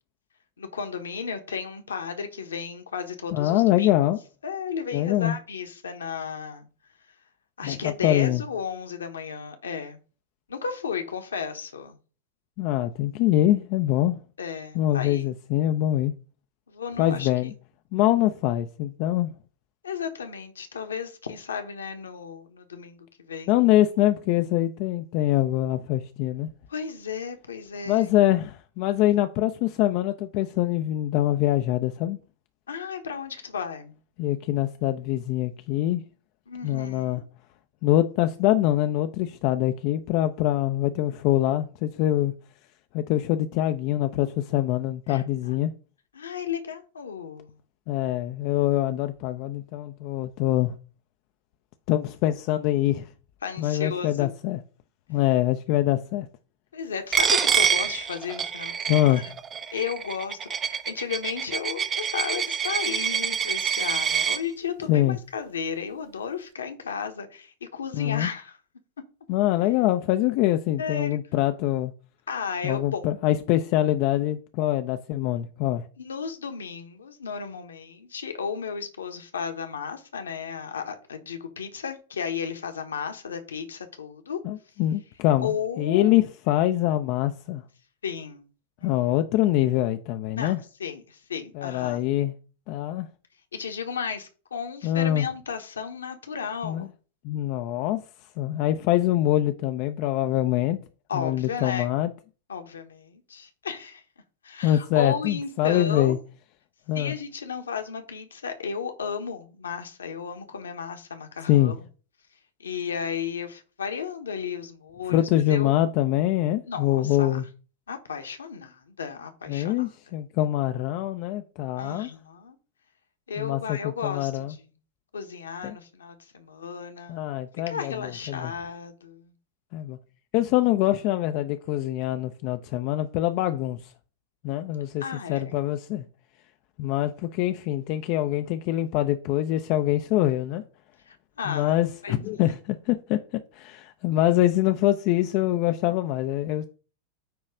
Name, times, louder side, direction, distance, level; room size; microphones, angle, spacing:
voice 1, 0.6-3.9 4.4-6.7 7.6-10.0 10.5-12.0 14.4-15.2 16.7-17.5 19.8-23.0 23.3-23.6 26.7-28.1 32.7-34.0 36.5-37.2 45.1-45.2 46.1-47.6 48.5-48.8 53.4-54.3 56.7-59.3 59.7-68.6 70.8-71.2 72.3-73.0 76.0-84.4 85.4-86.1 88.0-88.4 88.8-89.0 90.4-90.5 90.8-92.0 93.5-96.9 101.1-101.9 102.5-104.0 104.4-106.1 106.9-111.8 112.6-115.8 116.7-117.4 117.9-120.1 121.7-122.5 123.3-124.6 125.1-127.3 127.7-129.3 135.0-135.5 141.1-141.8 142.0-142.2, left 6 dB, 70° left, 1.1 m, -34 dB
voice 2, 3.3-4.2 4.9-5.3 7.6-8.4 12.6-14.2 14.7-16.1 17.0-17.5 17.9-19.3 23.5-26.5 27.9-32.2 34.2-36.0 36.6-37.2 37.8-42.3 42.9-45.7 47.9-50.7 51.9-53.1 53.6-54.6 55.1-56.3 58.9-59.2 64.9-65.2 67.9-68.3 69.3-71.9 72.6-75.8 84.4-87.6 88.8-90.6 91.5-92.3 92.7-93.1 94.8-95.3 96.6-96.9 97.2-98.0 98.4-100.8 101.1-102.1 104.6-106.2 106.9-107.1 111.5-111.7 115.1-117.4 119.5-122.1 123.4-124.5 125.6-125.8 127.1-128.5 129.7-130.0 130.3-133.9 134.4-135.0 135.3-136.0 136.8-140.6 141.5-146.7, left 14 dB, 45° left, 0.5 m, -24 dB
Coin (dropping), 57.1-64.4, right 7 dB, 25° right, 0.6 m, -26 dB
9.1 x 3.1 x 5.1 m
figure-of-eight pair, 90°, 0 cm